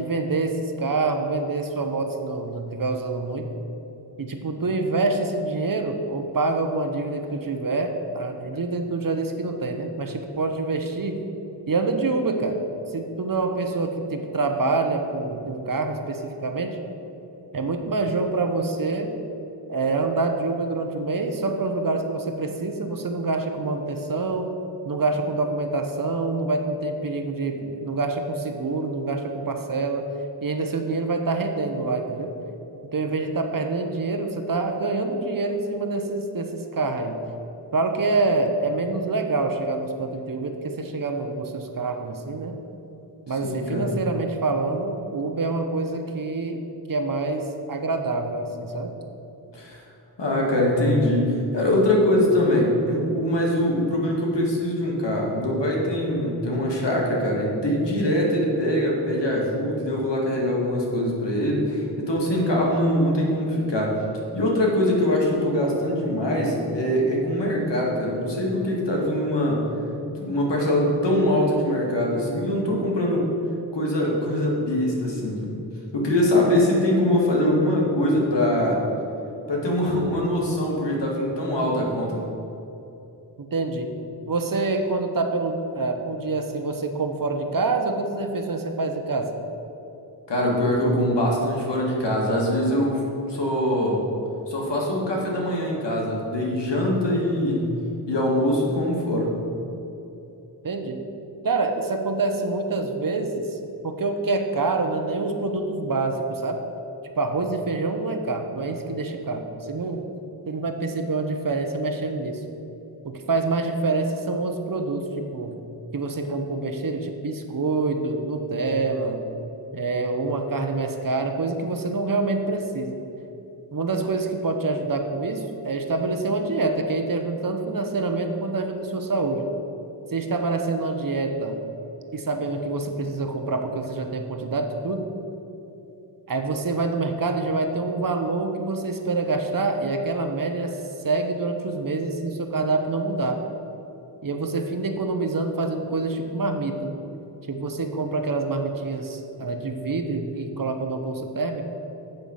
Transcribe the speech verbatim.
vender esses carros, vender sua moto se não, não estiver usando muito. E tipo, tu investe esse dinheiro ou paga alguma dívida que tu tiver. A dívida tu já disse que não tem, né? Mas tipo, pode investir e anda de Uber, cara. Se tu não é uma pessoa que tipo, trabalha com, com carro especificamente, é muito mais jogo para você é, andar de Uber durante o mês, só para os lugares que você precisa. Você não gasta com manutenção, não gasta com documentação, não vai ter perigo de, não gasta com seguro, não gasta com parcela, e ainda seu dinheiro vai estar rendendo lá, entendeu? Então, em vez de estar perdendo dinheiro, você está ganhando dinheiro em cima desses, desses carros. Claro que é, é menos legal chegar nos cantos de Uber do que você chegar no, nos seus carros, assim, né? Mas, assim, financeiramente falando, o Uber é uma coisa que, que é mais agradável, assim, sabe? Ah, cara, entendi. Cara, outra coisa também, mas o, o problema é que eu preciso de um carro. Meu pai tem, tem uma chácara, cara, e tem, direto ele pega, pede ajuda, eu vou lá carregar algumas coisas pra ele. Então, sem carro não, não tem como ficar. E outra coisa que eu acho que eu tô gastando demais é, é com o mercado, cara. Não sei por que que tá vindo uma, uma parcela tão alta de mercado assim. Eu não tô comprando coisa, coisa besta, assim. Eu queria saber se tem como eu fazer alguma coisa pra, pra ter uma, uma noção por que tá vindo tão alta a conta. Entendi. Você, quando tá pelo é, um dia assim, você come fora de casa ou quantas refeições você faz em casa? Cara, o pior é que eu como bastante fora de casa. Às vezes eu só, só faço o café da manhã em casa. Dei janta e, e almoço como fora. Entendi. Cara, isso acontece muitas vezes porque o que é caro não é nem os produtos básicos, sabe? Tipo, arroz e feijão não é caro, não é isso que deixa caro. Você não, você não vai perceber uma diferença mexendo nisso. O que faz mais diferença são outros produtos, tipo, que você compra com besteira, tipo biscoito, Nutella. É, uma carne mais cara, coisa que você não realmente precisa. Uma das coisas que pode te ajudar com isso é estabelecer uma dieta, que aí te ajuda tanto financeiramente quanto ajuda a sua saúde. Você estabelecendo uma dieta e sabendo que você precisa comprar porque você já tem quantidade de tudo, aí você vai no mercado e já vai ter um valor que você espera gastar e aquela média segue durante os meses se o seu cardápio não mudar. E aí você finda economizando fazendo coisas tipo marmita. Tipo, você compra aquelas marmitinhas de vidro e coloca numa bolsa térmica.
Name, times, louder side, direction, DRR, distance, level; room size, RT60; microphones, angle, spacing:
voice 1, 0.0-3.5 4.2-11.2 11.7-12.6 12.9-16.8 17.5-19.2 19.7-24.5 24.8-30.1 30.4-32.3 32.9-37.2 37.7-42.6 43.3-46.6 46.9-48.9 56.2-56.6 83.4-84.0 84.3-89.3 100.6-101.0 101.4-103.6 103.8-106.6 107.2-110.0 110.5-112.4 113.0-115.6 115.9-119.2 119.7-123.0 123.7-129.5 130.1-131.6 132.1-135.1 136.3-140.8 141.0-143.4 144.2-146.9 147.5-151.7, right 3 dB, 50° right, 5 dB, 0.9 m, -26 dB
voice 2, 43.3-43.9 49.5-49.8 50.2-63.9 64.3-69.6 70.2-73.2 73.7-75.5 75.9-78.8 79.5-82.2 90.3-94.0 94.5-97.7 98.1-99.3, left 1 dB, 75° left, -2 dB, 2.0 m, -23 dB
8.0 x 5.0 x 7.1 m, 2.9 s
wide cardioid pair, 65°, 43 cm